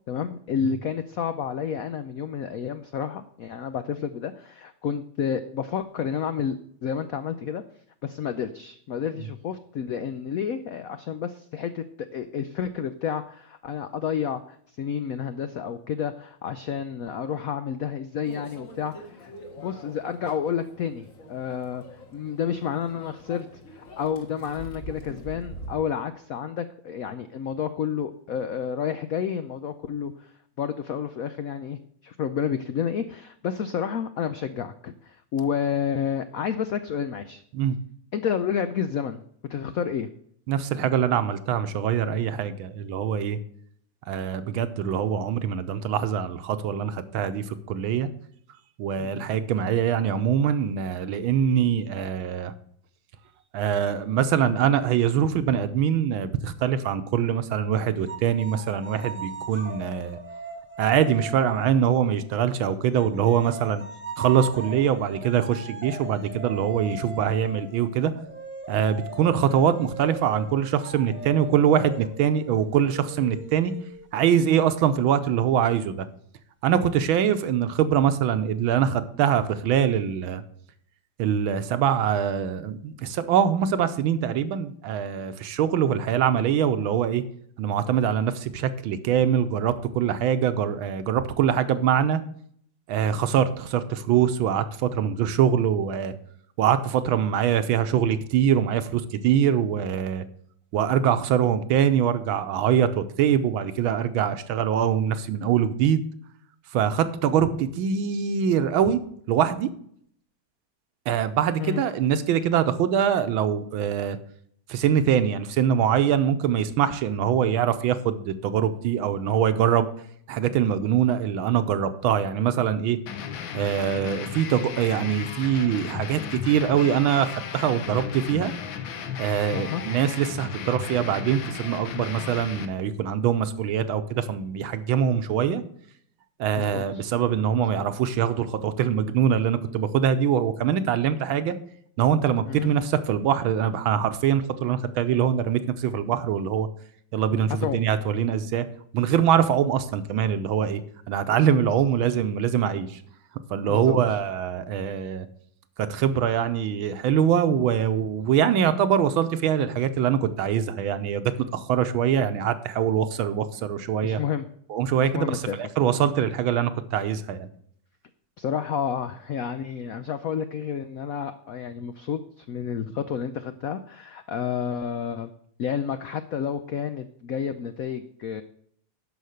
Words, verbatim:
تمام، اللي كانت صعبة عليا أنا من يوم من الأيام بصراحة، يعني أنا بعترف لك بده. كنت بفكر إن أنا أعمل زي ما أنت عملت كده، بس ما قدرتش ما قدرتش وخفت. لأن ليه؟ عشان بس حتة الفكر بتاع أنا أضيع سنين من هندسة أو كده عشان أروح أعمل ده إزاي يعني وبتاع. بص، إذا ارجع واقول لك تاني، آه م- ده مش معناه ان انا خسرت، او ده معناه ان انا كده كسبان، او العكس عندك. يعني الموضوع كله آه آه رايح جاي، الموضوع كله برضه في الاول وفي الاخر يعني ايه، شوف ربنا بيكتب لنا ايه. بس بصراحة انا بشجعك، وعايز بس اسالك سؤال معلش. مم. انت لو رجع بيك الزمن كنت هتختار ايه؟ نفس الحاجة اللي أنا عملتها، مش هغير أي حاجة، اللي هو إيه، آه بجد اللي هو عمري ما ندمت لحظة على الخطوة اللي أنا خدتها دي في الكلية والحياة الجامعية يعني عموما. آه لأني آه آه مثلا أنا، هي ظروف البني آدمين آه، بتختلف عن كل مثلا واحد والتاني. مثلا واحد بيكون آه عادي مش فارقة معاه إن هو ما يشتغلش أو كده، واللي هو مثلا يخلص كلية وبعد كده يخش الجيش وبعد كده اللي هو يشوف بقى هيعمل إيه وكده. آه، بتكون الخطوات مختلفة عن كل شخص من التاني، وكل واحد من التاني وكل شخص من التاني عايز ايه اصلا في الوقت اللي هو عايزه ده. انا كنت شايف ان الخبرة مثلا اللي انا خدتها في خلال ال- السبع آه، السبع اه هم سبع سنين تقريبا آه، في الشغل وفي الحياة العملية، واللي هو ايه، انا معتمد على نفسي بشكل كامل. جربت كل حاجة، جر... آه، جربت كل حاجة بمعنى آه، خسرت خسرت فلوس، وقعدت فترة من غير شغل و... وقعدت فترة معايا فيها شغل كتير ومعايا فلوس كتير و... وارجع اخسرهم تاني وارجع اعيط واكتئب وبعد كده ارجع اشتغل واقوم نفسي من اول وجديد. فاخدت تجارب كتير قوي لوحدي. آه بعد مم. كده الناس كده كده هتاخدها لو آه في سن تاني، يعني في سن معين ممكن ما يسمحش ان هو يعرف ياخد التجارب دي او ان هو يجرب الحاجات المجنونة اللي انا جربتها. يعني مثلا ايه، آه في تج... يعني في حاجات كتير قوي انا خدتها واتضربت فيها. آه اها. ناس لسه هتتضرب فيها بعدين في سن اكبر، مثلا آه، يكون عندهم مسؤوليات او كده فبيحجمهم شوية آه مظبوط. بسبب ان هم ما يعرفوش ياخدوا الخطوات المجنونه اللي انا كنت باخدها دي. وكمان اتعلمت حاجه، ان هو انت لما بترمي مهم. نفسك في البحر، انا بح- حرفيا الخطوه اللي انا خدتها دي اللي هو انا رميت نفسي في البحر، واللي هو يلا بينا نشوف هتعوم. الدنيا هتولينا ازاي من غير ما اعرف اعوم اصلا. كمان اللي هو ايه، انا هتعلم العوم ولازم لازم اعيش. فاللي هو بالظبط. آه كانت خبره يعني حلوه و- ويعني يعتبر وصلت فيها للحاجات اللي انا كنت عايزها. يعني جت متاخره شويه، يعني قعدت احاول واخسر واخسر مش شويه مهم. واقوم شويه مش كده، مهم بس في التاني. الاخر وصلت للحاجه اللي انا كنت عايزها يعني. بصراحة يعني أنا مش عارف أقول لك إيه غير إن أنا يعني مبسوط من الخطوة اللي أنت خدتها. آه لعلمك حتى لو كانت جاية بنتائج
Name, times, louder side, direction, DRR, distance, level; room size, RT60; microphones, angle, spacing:
voice 1, 0.1-6.6 6.8-7.6 8.0-11.8 12.1-19.3 19.6-23.5 23.7-37.4 38.1-39.2 39.5-40.1 44.6-44.7 49.0-49.3 111.6-111.8 129.5-129.8 136.6-137.0 137.6-137.7 142.5-142.7 147.6-147.8 153.7-153.9 164.0-164.5 165.0-165.6 168.4-175.3 175.6-178.4, left 8 dB, 90° left, 10 dB, 0.7 m, -30 dB
Microwave oven, 18.2-25.7, equal, 45° left, 1.8 m, -44 dB
voice 2, 40.5-43.4 44.1-48.1 48.8-52.5 53.5-60.2 60.8-63.8 64.2-68.1 68.7-73.7 74.1-76.1 76.6-80.4 81.2-87.2 87.6-92.2 92.9-96.1 96.6-100.2 100.7-106.0 106.7-109.0 109.3-109.7 111.1-114.2 114.7-119.9 120.3-123.0 123.5-128.5 129.2-135.6 136.4-141.6 142.0-146.7 147.1-148.6 148.9-150.8 151.1-153.0 153.5-155.3 155.8-164.2 164.7-167.5, right 9 dB, 80° right, 11 dB, 1.6 m, -23 dB
sound 1, 58.1-62.4 62.9-74.3, right 4 dB, 5° right, 1.0 m, -39 dB
sound 2, 123.1-132.7, left 8 dB, 75° left, 1.6 m, -35 dB
12.0 x 5.2 x 6.4 m, 0.64 s
omnidirectional pair, 2.2 m